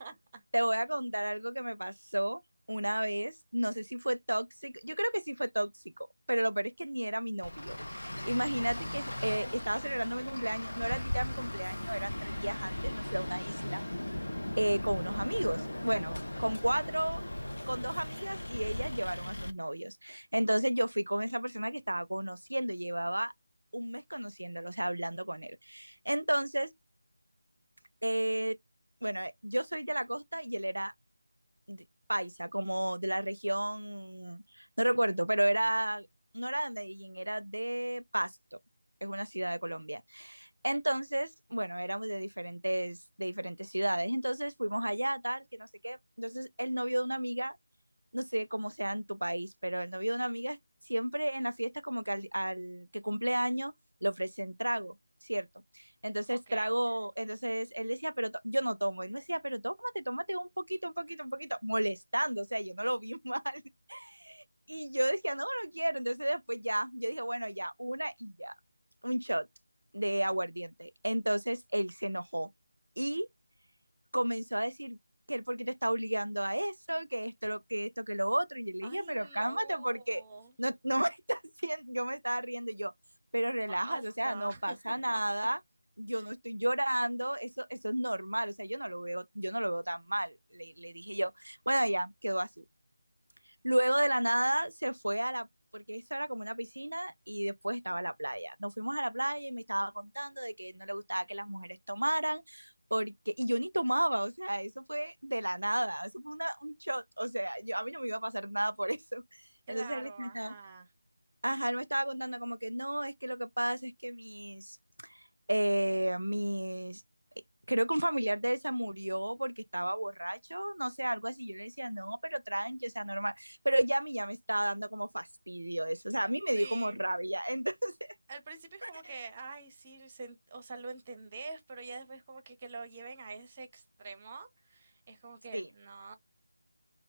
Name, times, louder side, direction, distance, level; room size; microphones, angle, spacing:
voice 1, 0.0-0.4 56.3-56.7 78.8-80.5 83.7-84.8 85.1-85.2 86.1-86.2 109.7-110.9 126.6-127.0 128.3-136.1, right 4 dB, 25° right, 0.6 m, -46 dB
voice 2, 0.5-2.4 2.7-5.9 6.3-13.8 14.6-17.2 17.7-23.3 23.7-26.7 28.0-28.6 29.0-30.9 31.7-36.1 36.3-38.3 39.0-47.6 48.1-50.6 50.9-53.7 54.0-55.0 55.2-55.5 55.7-63.6 63.9-68.5 69.0-69.5 69.9-72.5 73.0-73.3 74.1-75.0 75.3-80.2 80.6-82.9 83.3-85.6 86.0-92.6 93.6-95.5 95.7-109.2 109.7-110.5 111.4-114.8 115.0-115.1 115.5-117.0 117.7-128.2 128.8-128.9 135.5-135.7, right 1 dB, 80° right, 0.4 m, -33 dB
Traffic noise roadway noise, 7.4-19.5, left 1 dB, 80° left, 0.5 m, -38 dB
2.3 x 2.1 x 3.4 m
figure-of-eight pair, 165°, 0 cm